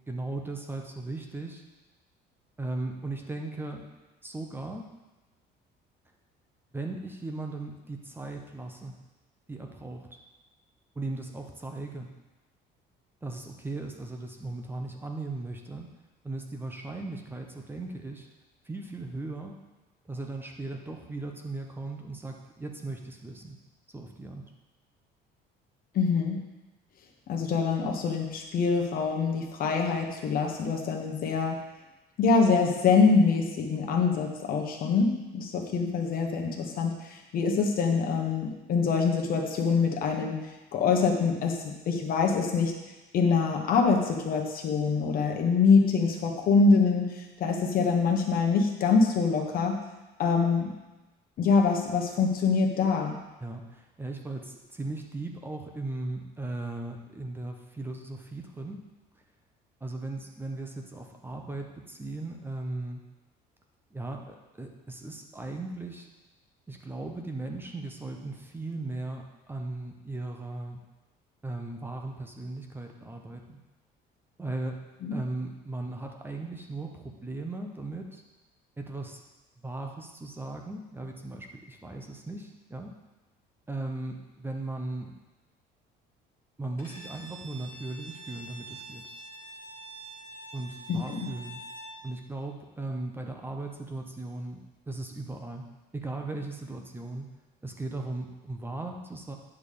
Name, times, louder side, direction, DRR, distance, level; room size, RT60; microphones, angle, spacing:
voice 1, 0.1-1.6 2.6-3.9 4.2-4.9 6.7-9.0 9.5-10.1 10.9-12.1 13.2-15.9 16.2-18.3 18.6-19.6 20.0-23.6 23.9-24.4 53.4-58.8 59.8-63.0 63.9-66.1 66.7-70.8 71.4-73.6 74.4-74.8 75.1-78.2 78.8-79.2 79.6-83.0 83.7-85.1 86.6-89.1 90.5-91.6 92.0-94.6 94.9-97.3 97.6-99.4, right 2 dB, 10° right, 2 dB, 0.8 m, -37 dB
voice 2, 25.9-26.4 27.3-31.6 32.2-40.4 40.7-42.7 43.1-49.8 50.2-50.7 51.4-53.2 75.0-75.1 90.9-91.3, left 4 dB, 50° left, 1 dB, 1.3 m, -25 dB
Bowed string instrument, 86.8-92.0, right 2 dB, 15° left, 2.1 m, -45 dB
9.2 x 3.7 x 6.7 m, 1.1 s
cardioid pair, 130°, 19 cm